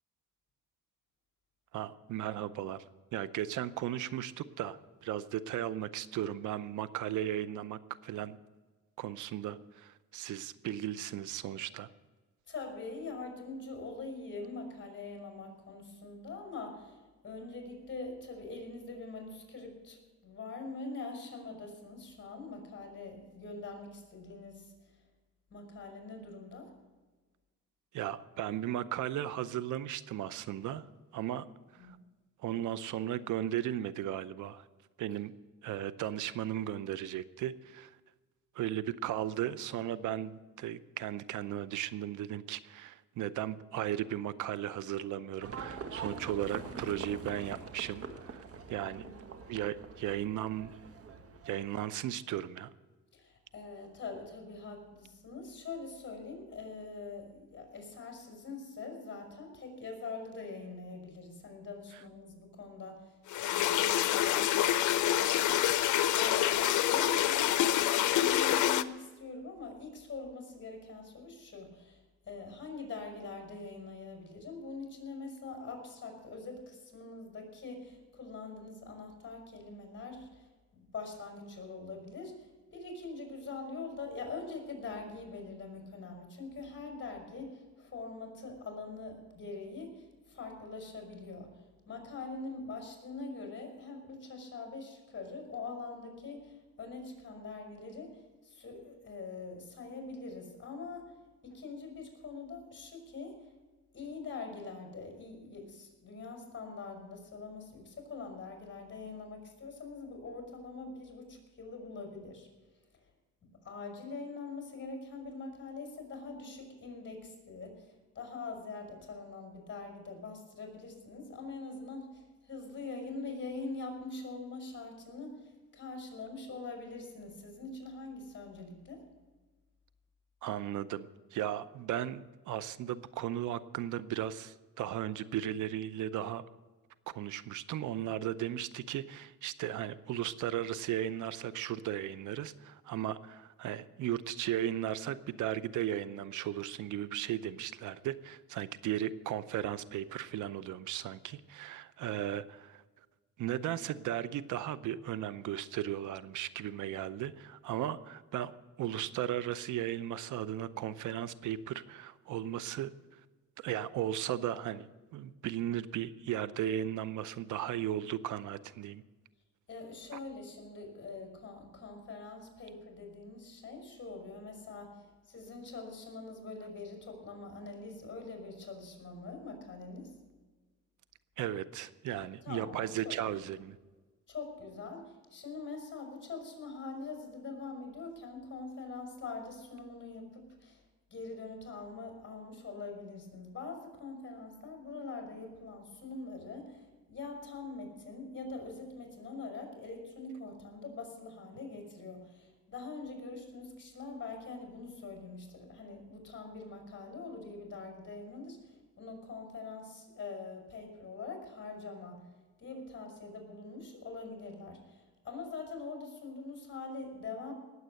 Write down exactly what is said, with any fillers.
Ha, merhabalar. Ya geçen konuşmuştuk da biraz detay almak istiyorum. Ben makale yayınlamak falan konusunda siz bilgilisiniz sonuçta. Tabii yardımcı olayım makale yayınlamak konusunda ama öncelikle tabii elinizde bir manuskript var mı? Ne aşamadasınız şu an? Makale göndermek istediğiniz makale ne durumda? Ya ben bir makale hazırlamıştım aslında ama ondan sonra gönderilmedi galiba. Benim e, danışmanım gönderecekti. Öyle bir kaldı. Sonra ben de kendi kendime düşündüm, dedim ki neden ayrı bir makale hazırlamıyorum? Sonuç olarak projeyi ben yapmışım. Yani ya, yayınlan yayınlansın istiyorum ya. Ee, tabii tabii haklısınız. Şöyle söyleyeyim, ee, ya eser sizinse zaten tek yazarlı da yayınlayabiliriz. Hani danışmanınız bu konuda yardımcı Ee, sormak istiyorum ama ilk sorulması gereken soru şu. Ee, hangi dergilerde yayınlayabilirim? Bunun için de mesela abstract, özet kısmınızdaki kullandığınız anahtar kelimeler başlangıç yolu olabilir. Bir ikinci güzel yol da ya öncelikle dergiyi belirlemek önemli. Çünkü her dergi formatı alanı gereği farklılaşabiliyor. Makalenin başlığına göre hem üç aşağı beş yukarı o alandaki öne çıkan dergileri e, sayabiliriz. Ama ikinci bir konu da şu ki iyi dergilerde, iyi, dünya standartında sıralaması yüksek olan dergilerde yayınlamak istiyorsanız bu ortalama bir buçuk yılı bulabilir. Acil yayınlanması gereken bir makale ise daha düşük indeksli, daha az yerde taranan bir dergide bastırabilirsiniz. Ama en azından hızlı yayın ve yayın yapmış olma şartını karşılamış olabilirsiniz. Sizin için hangisi öncelikli? Anladım. Ya ben aslında bu konu hakkında biraz daha önce birileriyle daha konuşmuştum. Onlar da demişti ki işte hani uluslararası yayınlarsak şurada yayınlarız ama hani yurt içi yayınlarsak bir dergide yayınlamış olursun gibi bir şey demişlerdi. Sanki diğeri konferans paper falan oluyormuş sanki. Ee, Nedense dergi daha bir önem gösteriyorlarmış gibime geldi. Ama ben uluslararası yayılması adına konferans paper olması, yani olsa da hani bilinir bir yerde yayınlanmasının daha iyi olduğu kanaatindeyim. E, şöyle şimdi e, konferans paper dediğimiz şey şu oluyor. Mesela sizin çalışmanız böyle veri toplama, analiz öyle bir çalışma mı makaleniz? Evet, yani yapay Tamam, zeka çok üzerine. çok güzel. Şimdi mesela bu çalışma hali hazırda devam ediyorken konferanslarda sunumunu yapıp geri dönüt alma, almış olabilirsiniz. Bazı konferanslar buralarda yapılan sunumları ya tam metin ya da özet metin olarak elektronik ortamda basılı hale getiriyor. Daha önce görüştüğünüz kişiler belki hani bunu söylemiştir. Hani bu tam bir makale olur, iyi bir dergide yayınlanır. Bunu konferans e, paper olarak harcama diye bir tavsiyede bulunmuş olabilirler. Ama zaten orada sunduğunuz hali devam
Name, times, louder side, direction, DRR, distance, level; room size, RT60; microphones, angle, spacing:
voice 1, 1.7-2.8 3.1-8.4 9.0-11.9 27.9-30.9 31.1-31.4 31.9-32.0 32.4-34.7 35.0-35.3 35.6-37.9 38.5-49.0 49.5-50.7 51.4-52.7 61.9-62.0 130.4-136.4 137.1-152.8 153.4-158.5 158.8-162.9 163.6-169.0 181.4-183.8, right 12 dB, 80° right, 16 dB, 0.7 m, -36 dB
voice 2, 12.5-24.7 25.5-26.7 31.8-31.9 48.8-49.2 53.1-80.5 80.7-101.2 101.4-103.5 103.9-112.5 113.6-129.1 169.7-180.2 182.4-183.2 184.3-190.8 191.1-217.5, left 4 dB, 40° left, 2 dB, 5.2 m, -44 dB
Livestock farm animals working animals, 45.4-51.5, right 5 dB, 50° right, 1.6 m, -44 dB
sound 1, 63.3-68.8, left 12 dB, 75° left, 0.7 m, -27 dB
19.5 x 7.9 x 6.5 m, 1.3 s
cardioid pair, 90°, 30 cm